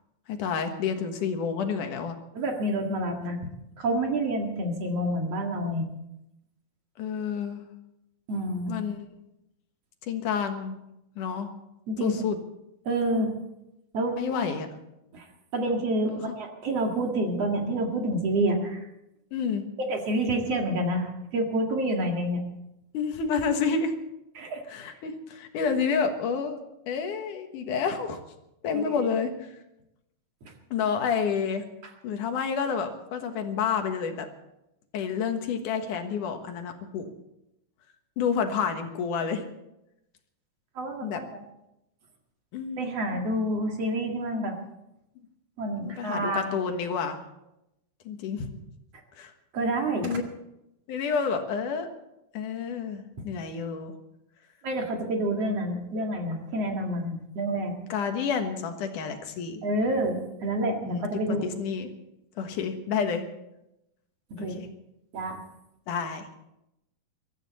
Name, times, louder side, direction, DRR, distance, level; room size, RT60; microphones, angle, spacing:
voice 1, 0.3-2.2 7.0-7.6 8.7-9.1 10.1-10.8 11.2-11.5 12.0-12.4 14.2-14.7 16.1-16.2 19.3-19.6 22.9-23.9 24.7-28.2 28.6-29.5 30.7-31.6 32.0-34.3 34.9-37.1 38.2-39.4 41.0-41.2 42.5-42.9 45.8-47.2 48.1-48.5 49.2-49.3 50.0-50.2 50.9-51.9 52.3-53.9 57.9-59.6 60.8-61.9 62.4-63.2 64.4-64.7 65.9-66.3, left 6 dB, 80° left, 6 dB, 3.0 m, -29 dB
voice 2, 2.3-3.4 3.8-5.9 8.3-8.7 11.9-12.1 12.8-13.3 13.9-14.2 15.1-15.3 15.5-18.9 19.8-22.4 24.4-24.6 28.7-29.0 30.4-30.5 40.7-41.4 42.8-44.5 45.6-46.5 49.5-50.2 54.6-57.7 59.6-61.4 64.3-64.6 65.1-65.4, right 1 dB, 55° right, 2 dB, 3.0 m, -28 dB
23.5 x 13.5 x 4.2 m, 0.87 s
omnidirectional pair, 3.6 m